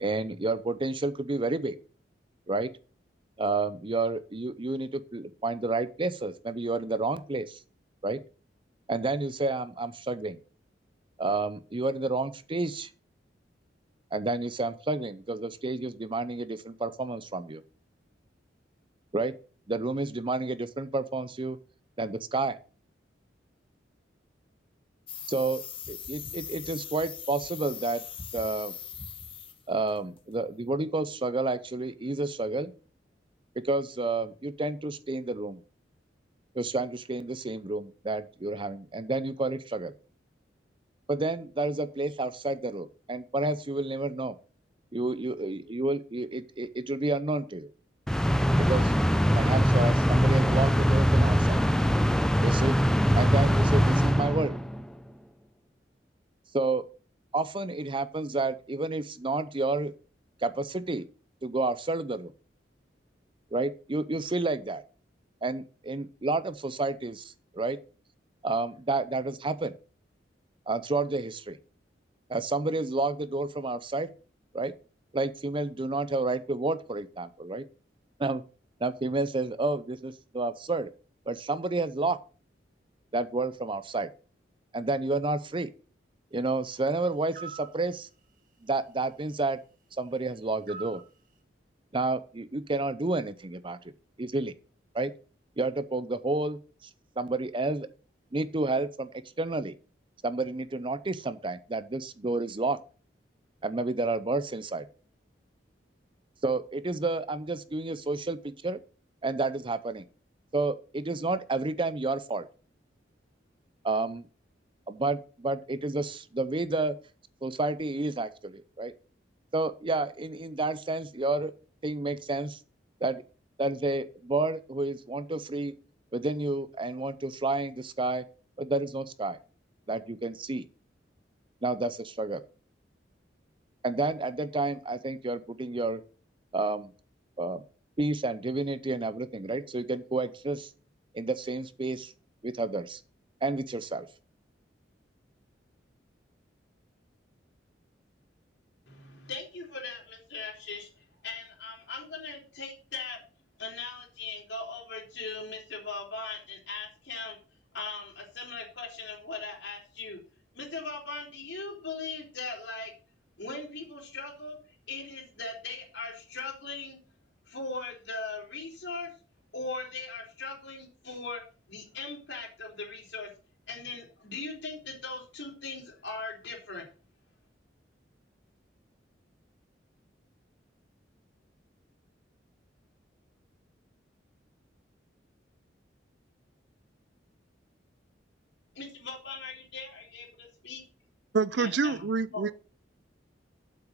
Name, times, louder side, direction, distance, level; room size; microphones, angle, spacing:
voice 1, 0.0-1.7 2.5-2.7 3.4-7.6 8.0-8.2 8.9-10.4 11.2-12.9 14.1-17.6 19.1-19.3 19.7-21.6 22.0-22.5 25.3-25.6 25.9-28.0 28.3-28.7 29.7-32.7 33.6-35.6 36.5-39.9 41.1-44.4 44.9-47.7 48.6-48.9 49.3-51.6 52.4-52.8 53.2-54.6 56.5-56.8 57.3-59.9 60.4-61.0 61.4-62.3 63.5-64.8 65.4-67.8 68.4-69.7 70.7-71.6 72.3-74.1 74.5-74.7 75.1-77.6 78.2-78.4 78.8-80.9 81.3-82.2 83.1-84.1 84.7-85.7 86.3-88.1 88.6-89.6 90.0-91.0 91.9-93.8 94.2-94.5 94.9-95.1 95.6-96.6 97.2-97.9 98.3-99.7 100.2-102.8 103.6-104.8 106.4-108.8 109.2-110.0 110.5-112.5 113.8-114.3 114.9-116.9 117.4-118.9 119.5-121.5 121.8-122.6 123.0-123.2 123.6-125.7 126.1-128.2 128.6-129.4 129.9-130.6 131.6-132.4 133.8-136.0 136.5-136.9 137.4-137.6 138.0-140.7 141.1-142.1 142.4-143.0 143.4-144.1, right 2 dB, 30° right, 0.7 m, -30 dB
sound 1, 25.1-29.6 29.9-30.2, left 8 dB, 30° left, 1.1 m, -40 dB
sound 2, 48.1-54.9, equal, 5° left, 0.5 m, -22 dB
sound 3, 87.3-87.7 90.7-91.1, right 6 dB, 50° right, 1.4 m, -41 dB
voice 2, 148.9-153.2 153.6-157.4 157.7-160.2 160.6-162.9 163.4-164.6 164.9-167.0 167.5-169.1 169.5-171.4 171.7-173.3 173.7-176.9 188.8-190.8 191.6-192.5, left 3 dB, 75° left, 3.6 m, -39 dB
voice 3, 191.3-192.5, right 4 dB, 70° right, 0.5 m, -27 dB
7.9 x 6.0 x 6.5 m
head